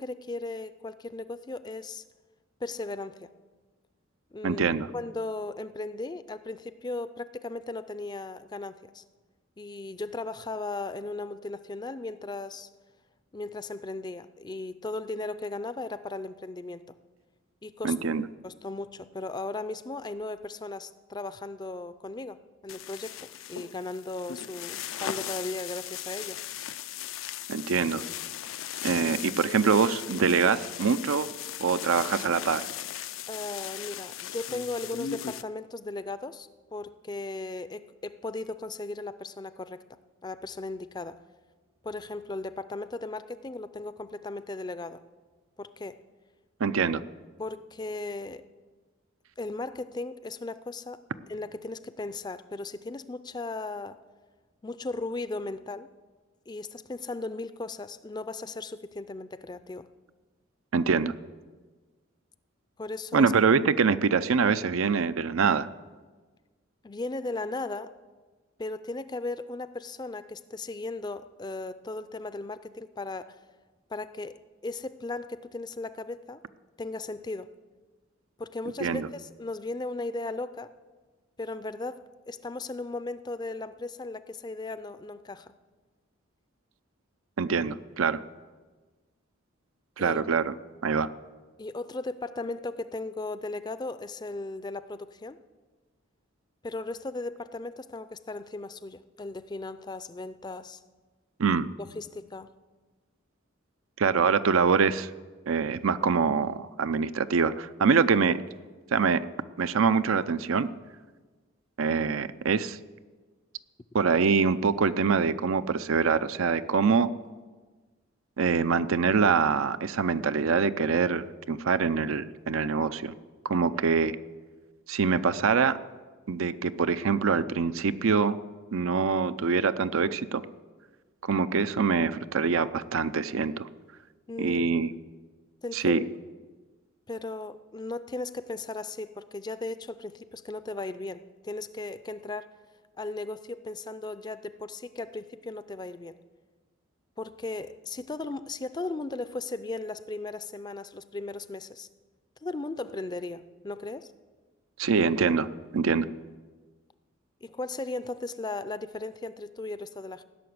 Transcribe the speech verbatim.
que requiere cualquier negocio es perseverancia. Entiendo. Cuando emprendí, al principio prácticamente no tenía ganancias y yo trabajaba en una multinacional mientras, mientras emprendía y todo el dinero que ganaba era para el emprendimiento y costó, Entiendo. costó mucho, pero ahora mismo hay nueve personas trabajando conmigo en el proyecto y ganando su pan de cada día gracias a ello. Entiendo. Eh, y por ejemplo, ¿vos delegás mucho o trabajás a la par? Uh, mira, yo tengo algunos departamentos delegados porque he, he podido conseguir a la persona correcta, a la persona indicada. Por ejemplo, el departamento de marketing lo tengo completamente delegado. ¿Por qué? Entiendo. Porque el marketing es una cosa en la que tienes que pensar, pero si tienes mucha, mucho ruido mental y estás pensando en mil cosas, no vas a ser suficientemente creativo. Entiendo. Por eso bueno, es... pero viste que la inspiración a veces viene de la nada. Viene de la nada, pero tiene que haber una persona que esté siguiendo uh, todo el tema del marketing para, para que ese plan que tú tienes en la cabeza tenga sentido. Porque muchas Entiendo. veces nos viene una idea loca, pero en verdad estamos en un momento de la empresa en la que esa idea no, no encaja. Entiendo, claro. Claro, claro, ahí va. Y otro departamento que tengo delegado es el de la producción, pero el resto de departamentos tengo que estar encima suyo. El de finanzas, ventas, mm. logística. Claro, ahora tu labor es, eh, es más como administrativa. A mí lo que me, o sea, me, me llama mucho la atención eh, es por ahí un poco el tema de cómo perseverar, o sea, de cómo eh, mantener la, esa mentalidad de querer triunfar en el, en el negocio. Como que si me pasara de que, por ejemplo, al principio no tuviera tanto éxito, como que eso me frustraría bastante, siento. Mm, y sí. Pero no tienes que pensar así, porque ya de hecho al principio es que no te va a ir bien. Tienes que, que entrar al negocio pensando ya de por sí que al principio no te va a ir bien. Porque si, todo, si a todo el mundo le fuese bien las primeras semanas, los primeros meses, todo el mundo emprendería, ¿no crees? Sí, entiendo, entiendo. ¿Y cuál sería entonces la, la diferencia entre tú y el resto de la,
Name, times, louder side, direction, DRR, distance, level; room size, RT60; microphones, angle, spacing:
voice 1, 0.0-2.0 2.6-3.3 4.3-4.6 4.9-9.0 9.6-12.7 13.3-16.9 17.6-18.0 18.4-22.4 22.6-26.4 33.3-39.8 40.2-41.2 41.8-45.0 45.6-46.0 47.4-48.4 49.4-51.0 51.3-54.0 54.6-55.9 56.5-59.9 62.8-63.3 66.8-67.9 68.6-73.4 73.9-76.4 76.8-77.5 78.4-80.7 81.4-85.5 90.0-90.2 91.6-95.4 96.6-100.8 102.0-102.5 134.3-134.9 135.6-136.0 137.1-142.5 143.0-146.2 147.2-151.9 152.4-154.1 157.4-160.2, left 2 dB, 20° left, 13 dB, 0.4 m, -37 dB
voice 2, 4.4-4.9 17.8-18.3 27.5-28.0 28.8-31.3 31.6-32.7 46.6-47.0 60.7-61.1 63.1-65.7 78.8-79.1 87.4-88.2 90.0-90.5 90.8-91.1 101.4-101.7 104.0-105.1 105.5-108.4 108.9-109.3 109.6-110.7 111.8-112.8 113.9-117.1 118.4-123.1 123.4-124.2 124.9-125.8 126.3-128.4 128.7-130.4 131.2-133.7 134.4-134.9 135.7-136.0 154.8-155.5 155.7-156.1, right 5 dB, 85° right, 13 dB, 0.5 m, -24 dB
sound 1, 22.7-35.4, left 10 dB, 80° left, 0.5 m, -38 dB
16.5 x 6.9 x 9.5 m, 1.3 s
head